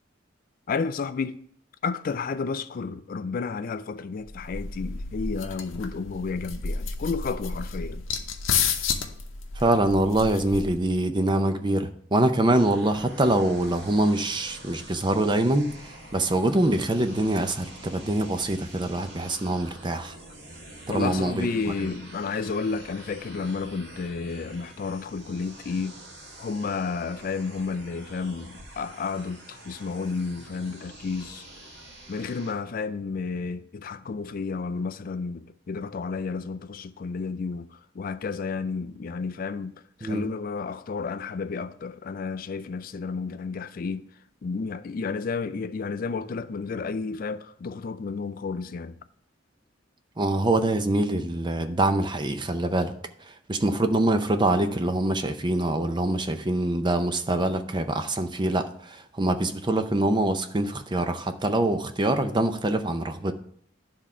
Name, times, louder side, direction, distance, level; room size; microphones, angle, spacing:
voice 1, 0.7-1.4 1.8-8.0 20.9-26.0 26.4-31.8 32.1-44.1 44.4-49.0, left 4 dB, 45° left, 0.3 m, -31 dB
sound 1, 4.3-10.9, left 5 dB, 85° left, 0.8 m, -31 dB
voice 2, 9.6-15.7 16.1-20.2 20.9-21.5 40.0-40.2 50.2-52.9 53.3-63.3, right 1 dB, 25° right, 0.5 m, -24 dB
sound 2, 12.5-32.5, right 1 dB, 55° right, 2.5 m, -46 dB
10.5 x 3.7 x 5.6 m
head